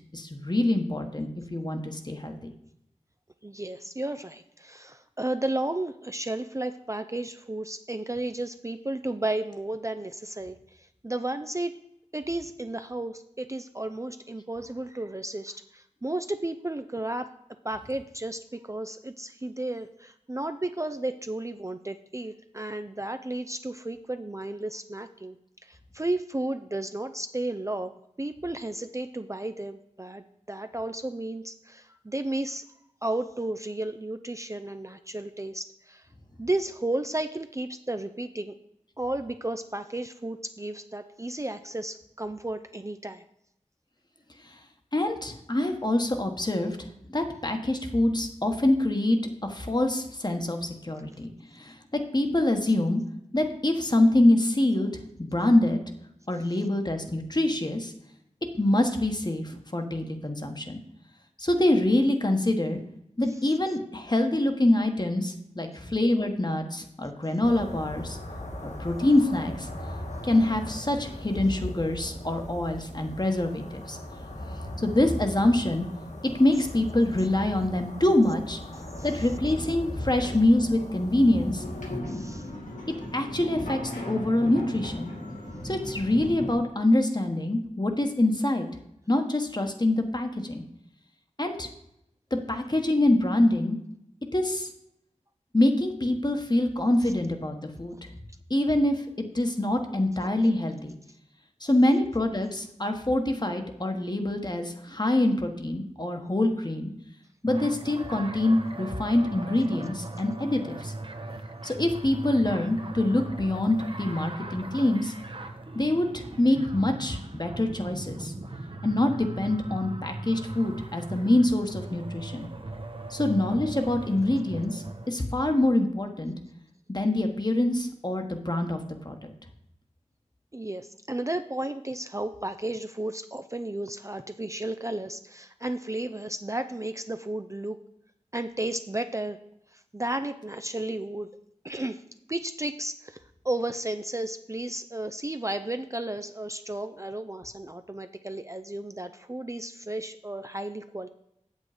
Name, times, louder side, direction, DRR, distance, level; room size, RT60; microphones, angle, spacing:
voice 1, 0.1-2.4 44.9-46.8 47.1-53.0 53.3-55.8 56.3-57.9 58.5-60.8 61.4-62.8 63.2-68.2 68.6-69.7 70.2-74.0 74.8-75.9 76.3-78.6 79.0-81.6 83.1-83.8 84.1-85.1 85.6-88.7 89.1-90.6 91.4-91.7 92.5-93.8 94.3-94.7 95.5-98.0 98.5-99.0 99.3-100.9 101.6-106.9 107.4-110.9 111.6-115.1 115.7-118.3 118.8-122.5 123.1-126.3 126.9-128.8 129.0-129.3, left 1 dB, 35° left, 5 dB, 1.3 m, -25 dB
voice 2, 3.4-11.7 12.1-17.3 17.6-25.4 25.6-32.7 33.0-36.1 36.4-38.6 39.0-43.2 63.3-63.6 65.7-65.8 78.7-79.2 82.1-82.5 130.5-137.8 138.3-139.4 139.7-141.3 141.6-142.0 142.3-151.1, right 1 dB, 25° right, 8 dB, 0.5 m, -33 dB
sound 1, 67.4-82.0, left 1 dB, 70° left, 1.5 m, -38 dB
sound 2, 81.5-86.5, left 1 dB, 90° left, 2.3 m, -36 dB
sound 3, 107.5-125.1, right 2 dB, 45° right, 0.9 m, -39 dB
8.4 x 7.5 x 5.0 m, 0.78 s
wide cardioid pair, 45°, 13 cm